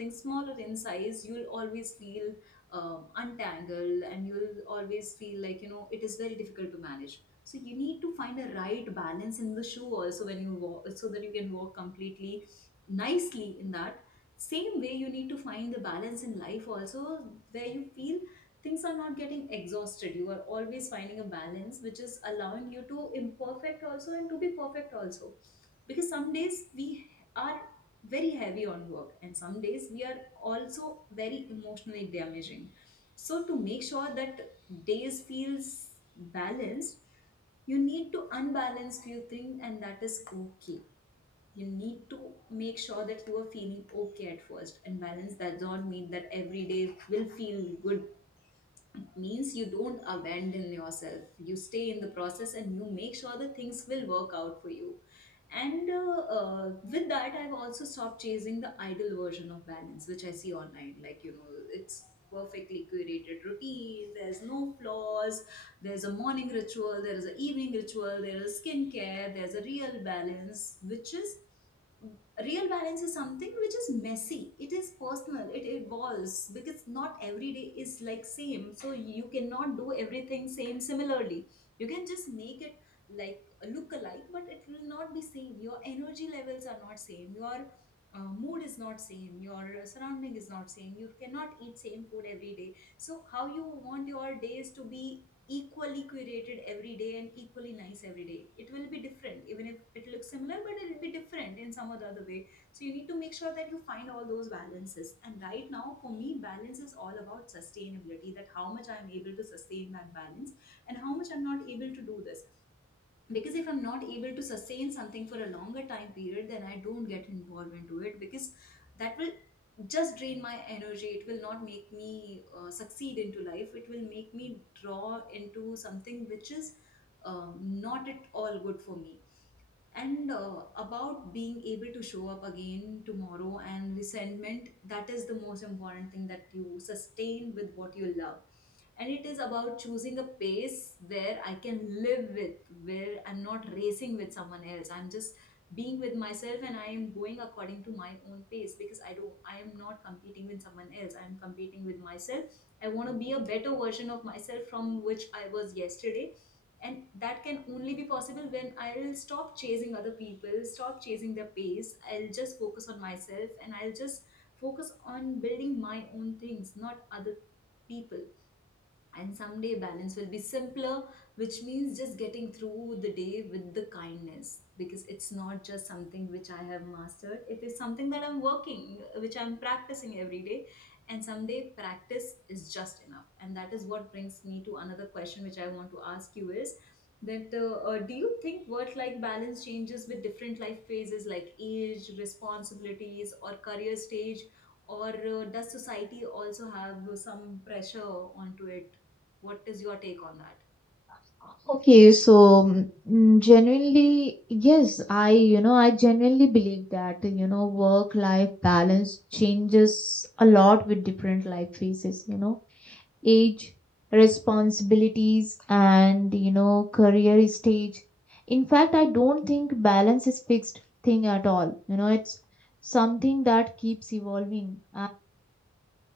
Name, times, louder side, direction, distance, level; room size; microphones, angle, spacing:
voice 1, 0.0-7.2 7.5-14.0 14.5-25.3 25.9-27.8 28.0-35.9 36.2-36.9 37.7-40.8 41.5-48.1 48.9-62.0 62.3-71.3 72.0-81.5 81.8-82.7 83.1-87.7 88.1-112.4 113.3-119.4 119.8-126.7 127.2-129.2 129.9-138.4 139.0-152.5 152.8-156.3 156.8-167.3 167.9-168.3 169.1-174.5 174.8-186.9 187.2-198.9 199.4-200.5, left 3 dB, 45° left, 0.6 m, -38 dB
voice 2, 201.4-212.6 212.9-213.0 213.2-213.7 214.1-217.9 218.5-220.6 221.0-222.3 222.8-225.1, left 1 dB, 5° left, 0.4 m, -21 dB
2.7 x 2.2 x 3.2 m
head